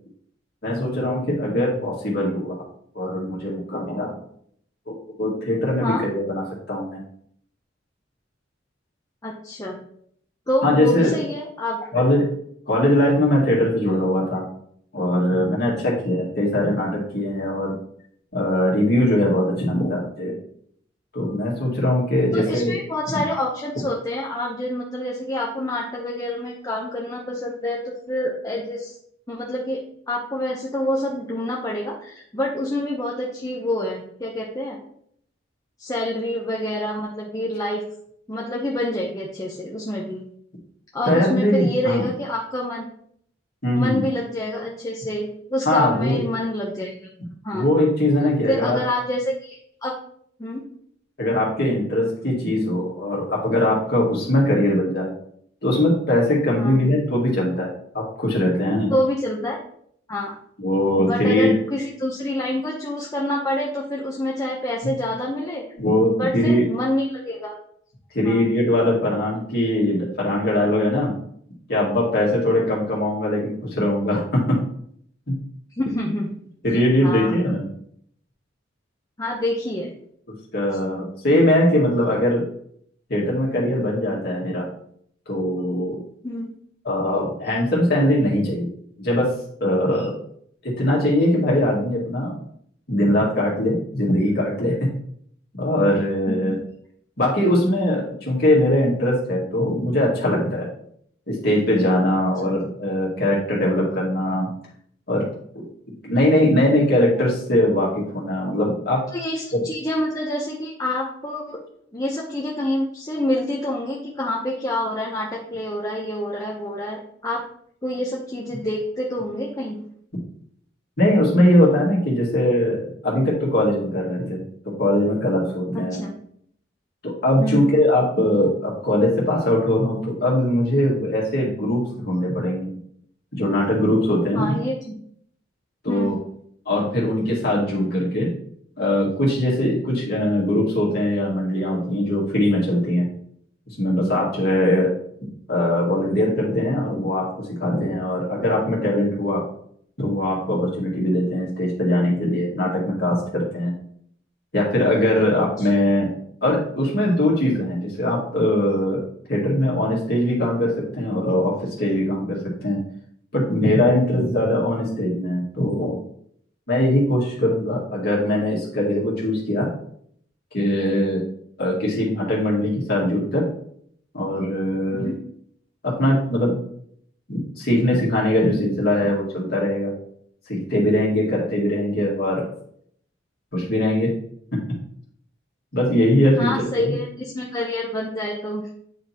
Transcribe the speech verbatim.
मैं सोच रहा हूँ कि अगर पॉसिबल हुआ और मुझे मौका मिला तो वो थिएटर में भी हाँ। करियर बना सकता हूँ मैं। अच्छा, तो हाँ, वो भी जैसे सही है आप। कॉलेज कॉलेज लाइफ में मैं थिएटर से जुड़ा हुआ था और मैंने अच्छा किया है, कई सारे नाटक किए हैं और रिव्यू जो है बहुत अच्छा मिला मुझे। तो मैं सोच रहा हूँ कि तो जैसे इसमें भी बहुत सारे ऑप्शंस होते हैं। आप जो मतलब जैसे कि आपको नाटक वगैरह में काम करना पसंद है तो फिर अ, जिस मतलब कि आपको वैसे तो वो सब ढूंढना पड़ेगा, बट उसमें भी बहुत अच्छी वो है, क्या कहते हैं, सैलरी वगैरह, मतलब कि लाइफ मतलब कि बन जाएगी अच्छे से उसमें भी। और उसमें सैलरी। फिर ये हाँ। रहेगा कि आपका मन हम्म मन हम्म। भी लग जाएगा अच्छे से, उस हाँ, काम वो में मन लग जाएगा आपका। हाँ। वो एक चीज़ है ना कि फिर अगर अगर आप आप जैसे कि अब हम्म अगर आपके इंटरेस्ट की चीज़ हो और आप अगर आपका उसमें करियर बन जाए तो उसमें पैसे कम भी हाँ, मिले तो भी चलता है, आप खुश रहते हैं ना। तो भी चलता है। हाँ, वो बट थ्री अगर किसी दूसरी लाइन को चूज करना पड़े तो फिर उसमें चाहे पैसे ज्यादा मिले वो बट थ्री फिर मन नहीं लगेगा। थ्री हाँ, इडियट वाला फरहान की फरहान का डायलॉग है ना कि अब्बा पैसे थोड़े कम कमाऊंगा लेकिन खुश रहूंगा। थ्री इडियट हाँ, देखिए ना। हाँ देखिए। उसका सेम है कि मतलब अगर थिएटर में करियर बन जाता है मेरा तो हम्म हैंडसम सैलरी नहीं चाहिए मुझे, बस अ, इतना चाहिए कि भाई आदमी अपना दिन रात काट ले, जिंदगी काट ले। और अ, बाकी उसमें चूंकि मेरा इंटरेस्ट है तो मुझे अच्छा लगता है स्टेज पे जाना और कैरेक्टर डेवलप करना और नई नई नए नए कैरेक्टर्स से वाकिफ होना, मतलब आप तो ये सब चीजें मतलब जैसे कि आप ये सब चीजें कहीं से मिलती तो होंगी कि कहाँ पे क्या हो रहा है, नाटक प्ले हो रहा है, ये हो रहा है, वो हो रहा है, आप तो ये सब चीजें देखते तो होंगे कहीं। नहीं, उसमें ये होता है ना कि जैसे अभी तक तो कॉलेज में कर रहे थे तो कॉलेज में क्लब्स होते हैं। अच्छा। तो अब हम्म चूंकि आप अब कॉलेज से पास आउट हो रहा हूँ तो अब मुझे ऐसे ग्रुप्स ढूंढने पड़ेंगे जो नाटक ग्रुप्स होते हैं हाँ, ना। ये तो। हम्म तो और फिर उनके साथ जुड़ करके अ, कुछ जैसे कुछ ग्रुप्स होते हैं या मंडलियां होती हैं जो फ्री में चलती हैं। उसमें बस आप जो है वॉलंटियर करते हैं और वो आपको सिखाते हैं और अगर आप में टैलेंट हुआ तो वो आपको अपॉर्चुनिटी भी देते हैं स्टेज पर जाने के लिए, नाटक में कास्ट करते हैं। या फिर अगर आप में और उसमें दो चीज़ें हैं, जैसे आप थिएटर में ऑन स्टेज भी काम कर सकते हैं और ऑफ स्टेज भी काम कर सकते हैं। बट मेरा इंटरेस्ट ज़्यादा ऑन स्टेज में है तो मैं यही कोशिश करूंगा अगर मैंने इस करियर को चूज किया कि अ, किसी नाटक मंडली के साथ जुड़कर और हम्म अ, अपना मतलब सीखने सिखाने का जो सिलसिला है वो चलता रहेगा, सीखते भी रहेंगे, करते भी रहेंगे और खुश भी रहेंगे। बस यही है हाँ, फ्यूचर सही प्लान। है, इसमें करियर बन जाए तो।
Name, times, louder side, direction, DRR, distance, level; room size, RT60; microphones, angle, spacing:
voice 1, 0.6-2.6 3.0-4.1 4.9-7.0 10.6-11.1 11.9-12.2 12.7-14.4 14.9-17.7 18.3-20.4 21.1-22.7 23.8-23.9 41.1-42.1 43.6-44.0 45.7-46.3 47.5-48.8 51.2-55.1 55.6-58.9 60.6-61.5 64.8-64.9 65.8-66.7 68.1-71.1 71.7-74.4 75.3-75.4 76.6-77.7 80.5-82.4 83.1-84.7 85.3-86.0 86.8-88.7 89.0-89.3 89.6-90.1 90.6-92.3 92.9-94.9 95.5-96.6 97.2-100.7 101.3-104.5 105.1-105.2 105.5-105.6 106.0-109.0 109.5-109.6 121.0-124.4 124.8-126.0 127.0-132.7 133.3-134.5 135.8-136.1 136.7-138.3 138.8-143.1 143.7-144.9 145.5-149.4 150.0-153.7 154.5-156.1 156.4-159.0 159.3-162.8 163.3-166.0 166.7-169.7 170.5-171.2 171.6-173.5 174.1-175.1 175.8-176.6 177.3-179.9 180.5-182.5 183.5-184.1 185.7-186.5 186.8-187.0, left 1 dB, 55° left, -4 dB, 1.9 m, -21 dB
voice 2, 9.2-9.8 10.5-11.8 22.3-29.0 29.3-29.8 30.1-34.8 35.8-37.8 38.3-40.2 40.9-42.8 43.7-47.1 47.4-47.7 48.5-49.9 50.4-50.6 56.6-56.8 58.9-59.6 60.1-60.3 61.0-65.6 66.2-67.5 68.3-68.4 75.8-76.3 77.0-77.3 79.2-79.9 86.2-86.5 96.3-96.5 102.4-102.5 109.1-111.6 111.9-117.4 117.8-119.8 125.7-126.1 127.4-127.7 134.3-134.9 135.9-136.2 155.6-155.7 174.9-175.1 186.4-188.6, left 1 dB, 20° left, -2 dB, 0.8 m, -27 dB
8.8 x 5.1 x 2.9 m, 0.65 s
head